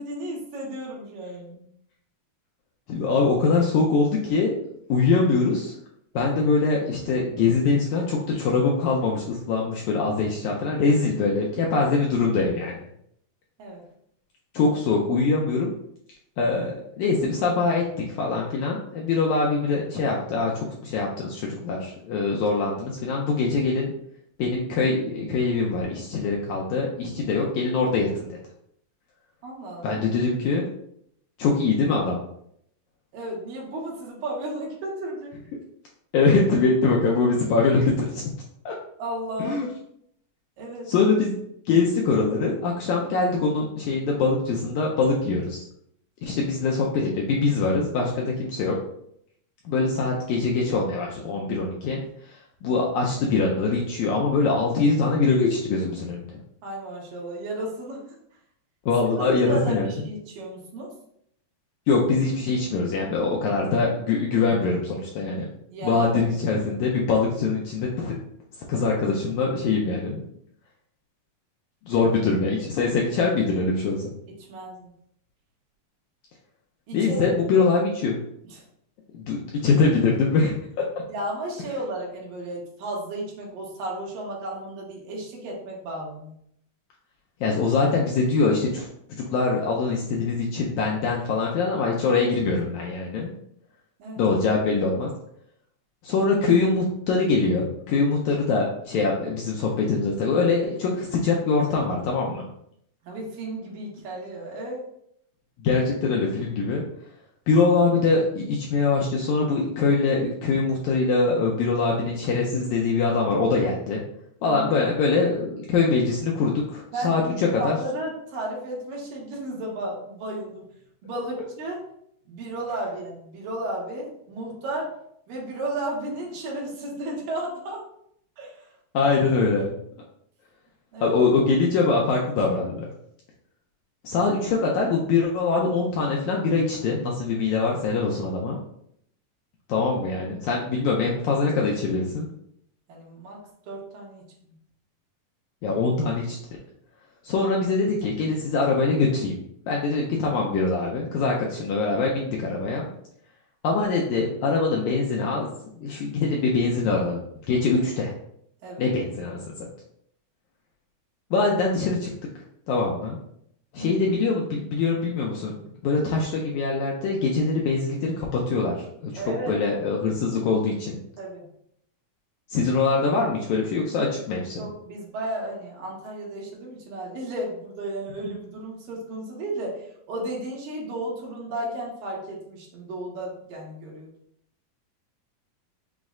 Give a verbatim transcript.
hissediyorum şu an. Şimdi abi o kadar soğuk oldu ki uyuyamıyoruz. Ben de böyle işte gezideyiz falan, çok da çorabım kalmamış, ıslanmış, böyle az eşya falan. Rezil, böyle kepaze bir durumdayım yani. Evet. Çok soğuk, uyuyamıyorum. Ee, neyse bir sabah ettik falan filan. E, Birol abi bir de şey yaptı. Aa, çok şey yaptınız çocuklar, e, zorlandınız filan. Bu gece gelin, benim köy köy evim var. İşçilerin kaldığı. İşçi de yok. Gelin orada yatın dedi. Allah Ben de Allah. dedim ki çok iyi değil mi adam? Evet, niye baba sizi pavyona götürecek? Evet, bekle bakalım bu bizi pavyona götürecek. Allah'ım. Evet. Sonra biz gezdik oraları. Akşam geldik, onun şeyinde, balıkçısında balık yiyoruz. İşte bizle sohbet ediyor. Bir biz varız. Başka da kimse yok. Böyle saat gece geç olmaya başladı. on bir on iki. Bu açtı biraları içiyor ama böyle altı yedi tane bira içti gözümüzün önünde. Hay maşallah, yarasını. Siz Vallahi böyle yarası biralar yani. içiyor musunuz? Yok, biz hiçbir şey içmiyoruz yani, ben o kadar da gü- güvenmiyorum sonuçta yani. Yani Vadinin içerisinde bir balıkçının içinde kız arkadaşımla şeyim yani. Zor bir durum yani. İç- Sen, sen içer miydin öyle bir şey olsa? içmezdim. Neyse İçerim. bu bir abi içiyor. Du- İçetebilirdim mi? Ya ama şey olarak, hani böyle fazla içmek, o sarhoş olmak anlamında değil, eşlik etmek babında. Yani o zaten bize diyor işte, çocuklar alın istediğiniz için benden falan filan, ama hiç oraya girmiyorum ben yani. Ne Evet. olacağı belli olmaz. Sonra köyün muhtarı geliyor. Köyün muhtarı da şey yap- bizim sohbetimize takılıyor. Öyle çok sıcak bir ortam var, tamam mı? Ha, bir film gibi hikaye ya. Evet. Gerçekten öyle, film gibi. Birol abi de içmeye başlıyor. Sonra bu köyle köyün muhtarıyla e, Birol abinin şerefsiz dediği bir adam var. O da geldi. Falan, böyle böyle köy meclisini kurduk. Ben Saat üçe kadar. insanları tarif etme şeklinize ba- bayıldım. Balıkçı Birol abi, yani Birol abi, muhtar ve Birol abinin şerefsiz dediği adam. Aynen öyle. Abi, O, Evet. o gelince ba- farklı davrandı. Saat üçe kadar bu Birol abi on tane falan bira içti. Nasıl bir mide varsa helal olsun adama. Tamam mı yani? Sen bilmiyorum, en fazla ne kadar içebilirsin? Yani max dört tane içerim. Ya on tane içti. Sonra bize dedi ki gelin sizi arabayla götüreyim. Ben de dedim ki tamam Birol abi. Kız arkadaşımla beraber bindik arabaya. Ama dedi arabanın benzini az. Şu gidelim bir benzin alalım. Gece üçte. Ne Evet. benzin anasını satayım. Vadiden dışarı çıktık. Tamam mı? Şeyi de biliyor mu? Bi- biliyorum, bilmiyor musun? Böyle taşra gibi yerlerde geceleri benzinlikleri kapatıyorlar. Çok Evet. böyle e, hırsızlık olduğu için. Tabii. Sizin oralarda var mı hiç böyle bir şey, yoksa açık mı hepsi? Yok, biz baya, hani Antalya'da yaşadığım için haliyle burada yani öyle bir durum söz konusu değil de, o dediğin şeyi doğu turundayken fark etmiştim. Doğuda yani görüyordum.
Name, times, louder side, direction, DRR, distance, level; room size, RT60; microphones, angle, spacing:
voice 1, 0.0-1.6 13.6-13.8 29.4-30.0 33.1-35.3 39.0-39.7 40.6-40.9 46.3-46.5 56.6-58.1 59.2-60.9 65.7-66.0 71.9-72.1 74.5-74.9 76.9-77.4 78.5-78.6 81.1-86.4 94.0-94.2 103.0-104.9 114.4-114.7 116.9-120.6 121.0-121.8 122.3-125.0 125.3-127.8 128.4-128.7 129.0-129.1 130.9-131.2 142.9-144.6 158.6-158.9 163.8-163.9 169.1-169.9 171.2-171.5 174.6-184.1, right 1 dB, 80° right, -2 dB, 2.8 m, -33 dB
voice 2, 2.9-4.6 4.9-5.7 6.2-12.8 14.5-15.7 16.4-23.9 24.4-28.4 29.8-30.7 31.4-32.2 36.1-38.2 38.7-38.8 39.4-39.7 40.9-41.3 41.7-45.6 46.2-48.8 49.7-56.3 58.9-59.9 61.9-65.5 65.8-68.2 68.7-70.3 71.9-74.1 76.9-78.2 79.1-80.9 87.4-93.3 94.2-95.1 96.0-102.5 105.6-106.8 107.5-114.0 114.4-117.8 128.9-129.8 131.0-132.9 134.0-138.6 139.7-142.3 145.6-146.4 147.2-149.4 149.7-152.9 153.6-155.5 155.8-157.2 157.5-158.1 158.8-159.7 161.3-162.1 162.7-163.2 163.7-165.5 165.8-171.0 172.5-174.6, left 4 dB, 80° left, -2 dB, 1.7 m, -23 dB
6.0 x 2.1 x 3.6 m, 0.71 s
omnidirectional pair, 3.9 m